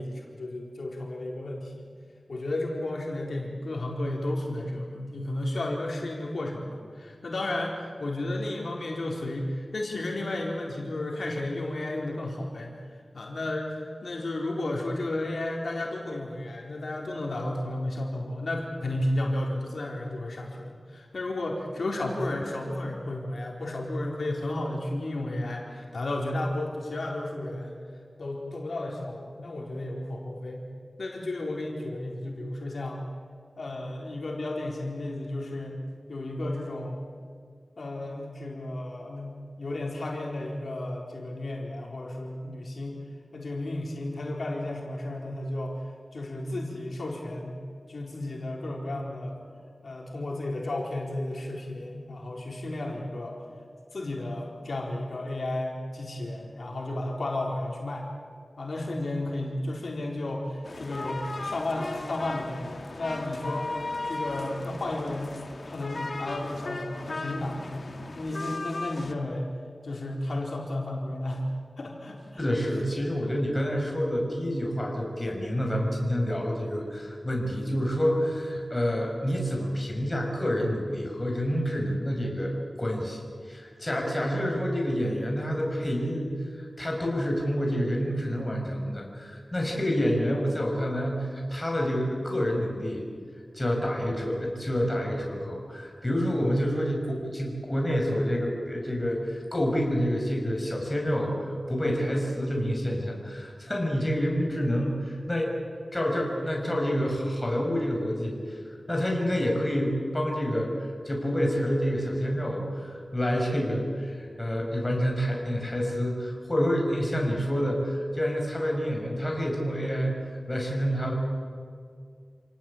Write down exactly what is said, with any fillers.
一起出，就就就成为了一个问题。我觉得这不光是在电影，各行各业都存在这个问题，可能需要一个适应的过程。那当然，我觉得另一方面就随，那其实另外一个问题就是看谁用 A I 用的更好呗。啊，那那就是如果说这个 A I 大家都会用 A I， 那大家都能达到同样的效果，那肯定评奖标准就自然而然就会上去了。那如果只有少部分人、少部分人会用 A I， 或少数人可以很好的去应用 A I， 达到绝大多绝大多数人都做不到的效果，那我觉得也无可厚非。那就我给你举个例子，就比如说像呃一个比较典型的例子，就是有一个这种呃这个有点擦边的一个这个女演员或者说女星，这个女影星，她就干了一件什么事儿呢？她就就是自己授权，就自己的各种各样的。呃，通过自己的照片、自己的视频，然后去训练了一个自己的这样的一个 A I 机器人，然后就把它挂到网上去卖，啊，那瞬间可以，就瞬间就这个有上万上万的人，那你说这个他换一个人，他能达到这个效果吗？他肯定达不到。你那那你认为就是他这算不算犯规呢？是的，是的。其实我觉得你刚才说的第一句话就点明了咱们今天聊的这个问题，就是说。呃，你怎么评价个人努力和人工智能的这个关系？假假设说这个演员他的配音，他都是通过这个人工智能完成的，那这个演员我在我看来，他的这个个人努力就要打一个折，就要打一个折扣。比如说，我们就说这国这国内所这个这个诟病的这个这个小鲜肉不背台词这么一个现象，那你这个人工智能，那照这那照这个好莱坞这个逻辑。那他应该也可以帮这个这不背词的这个小鲜肉来这个呃完成台那个台词，或者说那像你说的这样一个擦边女演员，他可以通过 A I 来生成他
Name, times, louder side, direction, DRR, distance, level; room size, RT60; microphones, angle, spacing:
voice 1, 0.0-1.9 2.3-27.8 28.2-30.6 31.0-33.0 33.6-35.8 36.1-37.1 37.8-43.0 43.3-47.5 47.9-49.4 49.8-53.4 53.9-58.1 58.6-63.7 64.0-65.3 65.6-67.8 68.1-69.5 69.8-71.5 71.8-72.4, left 1 dB, 80° left, -1 dB, 4.2 m, -33 dB
sound 1, 60.6-69.1, left 2 dB, 60° left, 1.9 m, -37 dB
voice 2, 72.4-93.0 93.5-105.5 105.9-121.1, equal, 20° left, 0 dB, 6.2 m, -28 dB
28.0 x 18.5 x 8.7 m, 2.1 s
wide cardioid pair, 65°, 0 cm